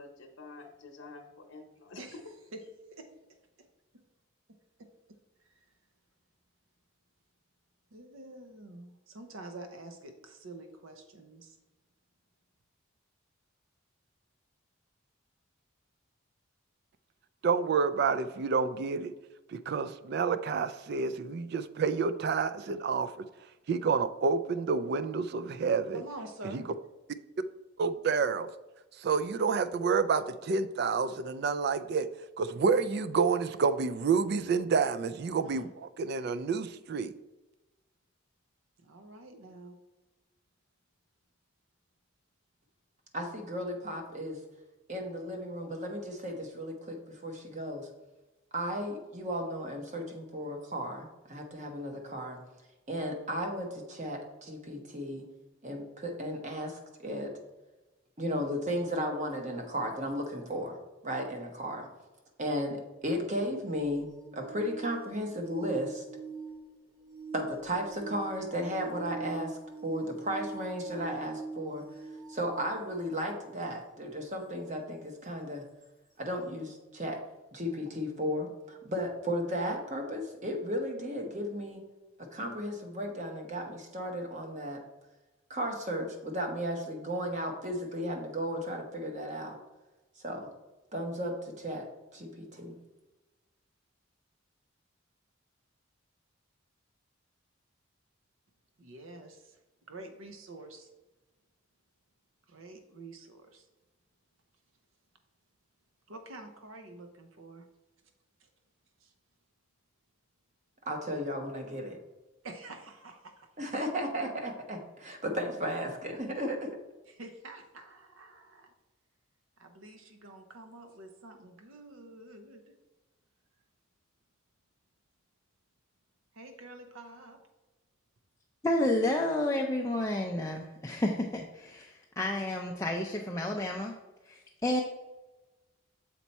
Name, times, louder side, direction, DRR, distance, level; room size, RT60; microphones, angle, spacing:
voice 1, 0.0-2.2, left 3 dB, 90° left, 1 dB, 0.8 m, -48 dB
voice 2, 2.0-2.6 4.5-4.9 5.4-5.7 7.9-11.6 25.9-26.7 35.4-35.7 38.8-39.8 98.8-99.6 99.9-100.9 102.5-103.7 106.1-107.7 108.4-108.5 109.0-109.1 112.4-113.7 117.1-118.7 119.6-122.8 126.3-127.4, right 2 dB, 80° right, 6 dB, 0.7 m, -48 dB
voice 3, 17.4-19.1 19.7-23.3 23.7-26.0 26.5-26.6 27.8-28.5 29.0-32.1 32.4-35.7 36.0-37.1, right 5 dB, 50° right, 13 dB, 0.3 m, -29 dB
voice 4, 43.1-44.4 44.9-47.9 48.5-52.4 52.9-55.3 55.6-57.3 58.2-60.8 61.0-61.9 62.4-66.0 67.3-72.0 72.3-75.7 76.2-77.2 77.5-81.8 82.2-84.8 85.5-89.6 90.2-90.5 90.9-92.8 110.8-112.0 113.6-116.7, equal, 35° right, 2 dB, 1.0 m, -35 dB
sound 1, 63.7-73.5 75.8-75.9, right 4 dB, 15° right, 0.8 m, -43 dB
voice 5, 128.6-133.9 134.3-134.8, left 1 dB, 15° left, 0 dB, 0.4 m, -30 dB
7.1 x 4.4 x 4.1 m, 1.1 s
head